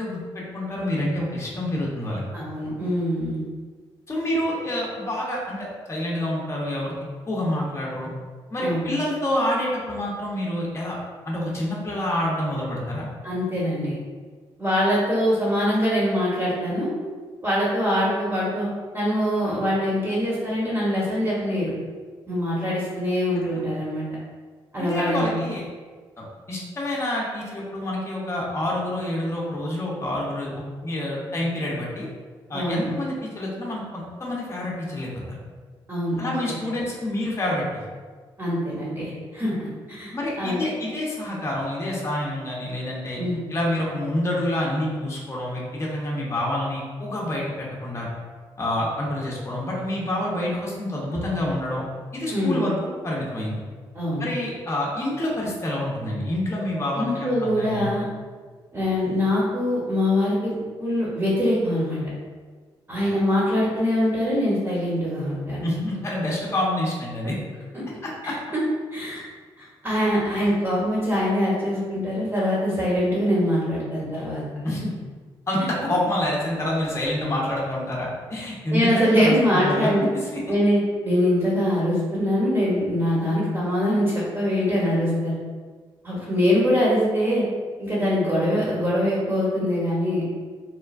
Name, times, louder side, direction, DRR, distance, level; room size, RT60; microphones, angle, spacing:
voice 1, 0.0-2.2 4.1-6.9 7.3-8.1 8.5-11.0 11.3-13.1 24.8-25.6 26.2-30.5 30.8-32.1 32.5-35.4 36.2-37.8 40.1-43.2 43.5-48.1 48.6-51.8 52.1-52.7 53.0-53.6 54.2-57.1 57.4-57.9 65.6-67.4 68.2-68.3 74.6-74.8 75.5-80.4, left 1 dB, 25° left, -4 dB, 0.8 m, -27 dB
voice 2, 2.3-3.4 8.6-8.9 13.2-14.0 14.6-16.9 17.4-18.7 18.9-21.7 22.3-24.1 24.7-25.3 32.5-32.9 35.9-36.2 38.4-40.1 40.4-40.6 43.2-43.4 52.3-52.6 53.9-54.2 56.9-58.1 58.7-62.0 62.9-65.6 67.7-67.8 68.2-68.3 68.9-69.2 69.6-74.4 78.7-80.1 80.5-85.4 86.0-87.5 87.8-90.2, equal, 25° right, -7 dB, 1.1 m, -23 dB
3.1 x 2.1 x 2.4 m, 1.5 s
hypercardioid pair, 45°, 11 cm